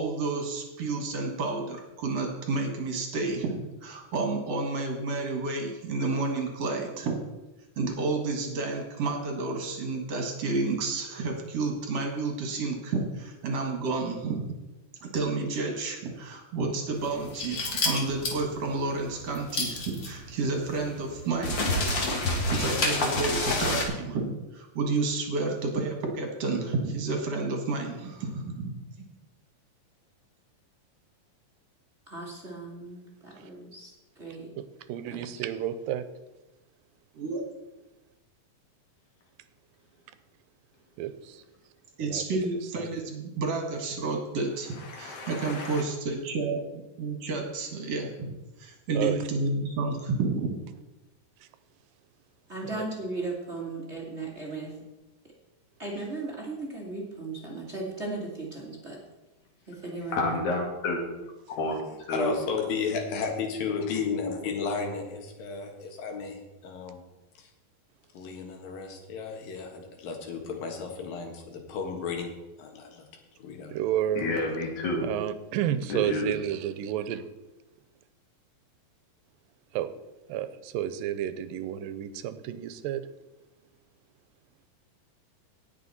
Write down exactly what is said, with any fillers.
All those pills and powder could not make me stay on, on my merry way in the morning light. And all these dank matadors in dusty rings have killed my will to sink, and I'm gone. Tell me, Judge, what's the bounty on that boy from Lawrence County? He's a friend of mine. If I ever get to try him, would you swear to pay up, Captain? He's a friend of mine. Awesome. That was great. Who did you say wrote that? Oops. It's Philip's brothers wrote that. I can post the chat, chat yeah, a link to the song. I'm down to read a poem. I never, I don't think I read poems that much. I've done it a few times, but if anyone... I'm down to poem too. I'd also be ha happy to be in, in line, if uh, if I may. Um, Leon and the rest, yeah, yeah, I'd, I'd love to put myself in line for the poem reading. I'd, I'd love to read out. Sure. Yeah, me too. Um, so Azalea, did you want to? Oh, uh, so Azalea, did you want to read something you said?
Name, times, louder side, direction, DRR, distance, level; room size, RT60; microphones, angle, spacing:
voice 1, 0.0-7.2 7.8-14.5 15.0-22.0 22.2-29.1 37.1-37.4 42.0-50.6, right 3 dB, 50° right, 3 dB, 2.4 m, -30 dB
sound 1, 17.0-23.8, left 2 dB, 40° left, 1.9 m, -29 dB
voice 2, 32.1-33.9 34.2-34.5 35.1-35.3 52.5-54.7 55.8-59.0 59.7-60.4, right 3 dB, 30° right, -2 dB, 1.3 m, -36 dB
voice 3, 34.6-36.0 41.0-41.4 42.0-42.4 42.8-42.9 48.9-49.2 51.4-51.5 52.6-52.9 73.7-74.3 75.0-77.3 79.7-79.9 80.3-83.1, right 10 dB, 90° right, 12 dB, 2.4 m, -31 dB
voice 4, 44.8-45.8 60.1-61.0 61.5-61.8 62.1-62.3 74.2-75.1 75.9-76.3, left 2 dB, 60° left, 0 dB, 3.4 m, -30 dB
voice 5, 62.1-67.0 67.4-67.5 68.1-72.3 72.6-73.0 73.4-73.7 74.2-74.4, left 5 dB, 80° left, 3 dB, 3.4 m, -33 dB
18.0 x 6.9 x 4.2 m, 1.0 s
omnidirectional pair, 4.0 m